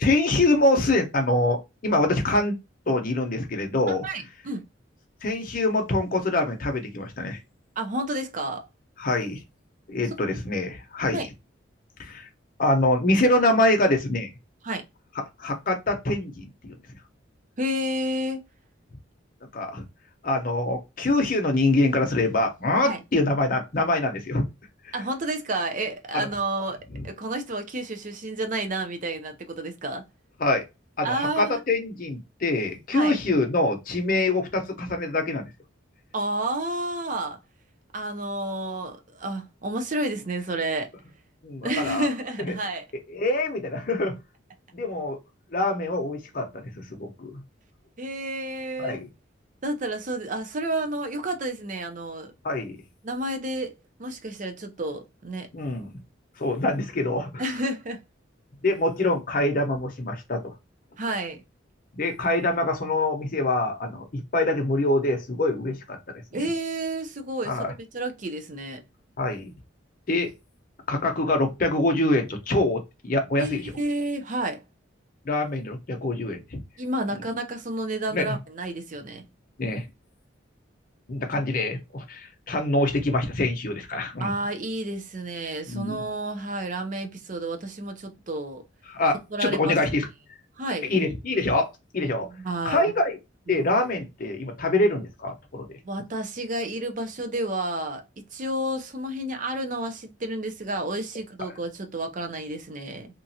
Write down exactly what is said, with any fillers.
先週もすあの今私関東にいるんですけれど、はい、うん、先週も豚骨ラーメン食べてきましたね。あ、本当ですか？はい。えーっとですね、はい。はい、あの店の名前がですね、はい。は博多天神っていうんですよ。へえ。なんかあの九州の人間からすれば、うん、はい、っていう名前な名前なんですよ。あ、本当ですか？え、あのこの人は九州出身じゃないなみたいなってことですか？はい。あの博多天神って九州の地名をふたつ重ねただけなんですよ。ああ、あのーあ、面白いですね、それ。うん、だから、はい。ええー、みたいな。でも、ラーメンは美味しかったです、すごく。へえ。はい。だったらそうで、あ、それはあの良かったですね。あのはい。名前でもしかしたらちょっとね。うん、そうなんですけど。で、もちろん替え玉もしましたと。はい。で、替え玉がその店はあの一杯だけ無料ですごい嬉しかったですね。ええー、すごい。それはめっちゃラッキーですね。はい。で、価格がろっぴゃくごじゅうえんと超やお安いでしょ。ええー、はい。ラーメンでろっぴゃくごじゅうえんで。今なかなかその値段のラーメンないですよね。ね。こんな感じで堪能してきました、先週ですから。うん、ああ、いいですね。その、うん、はい、ラーメンエピソード、私もちょっと。あ、ちょっとお願いしていいですか？はい。いいで、いいでしょ？いいでしょ？海外でラーメンって今食べれるんですか？ところで。私がいる場所では、一応その辺にあるのは知ってるんですが、美味しいかどうかはちょっとわからないですね。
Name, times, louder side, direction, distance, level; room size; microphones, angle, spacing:
voice 1, 0.0-2.5 2.9-4.0 5.2-7.4 9.0-9.4 9.9-11.2 12.0-12.3 12.6-14.3 15.4-16.7 19.5-19.8 20.2-24.4 24.8-24.9 26.1-26.3 30.4-30.6 31.0-35.5 41.4-42.1 42.4-42.5 43.1-44.2 44.7-45.2 45.5-47.4 48.8-49.1 52.4-52.8 55.5-55.9 56.4-57.4 58.6-60.5 61.9-66.5 67.5-67.7 69.2-69.5 70.1-70.3 70.9-73.6 75.2-76.6 77.1-77.2 78.1-78.4 79.6-79.8 81.1-84.3 85.7-86.0 88.9-90.1 90.9-92.3 92.6-93.2 93.5-95.8, left 2 dB, 45° left, 0.7 m, -25 dB
voice 2, 3.9-4.6 7.8-8.6 10.0-10.4 11.1-11.3 14.6-14.8 17.6-18.4 22.8-23.0 24.9-26.8 27.0-30.0 31.0-31.6 32.9-33.2 36.1-37.4 37.9-40.9 41.6-42.9 48.0-49.0 49.6-52.3 53.0-55.5 57.4-58.0 61.0-61.4 66.3-68.8 73.4-74.6 76.8-79.3 81.3-81.4 84.2-88.6 89.3-89.8 90.6-90.9 92.4-92.9 93.5-93.7 95.8-98.0 98.3-103.1, right 1 dB, 40° right, 0.6 m, -30 dB
2.9 x 2.4 x 2.7 m
head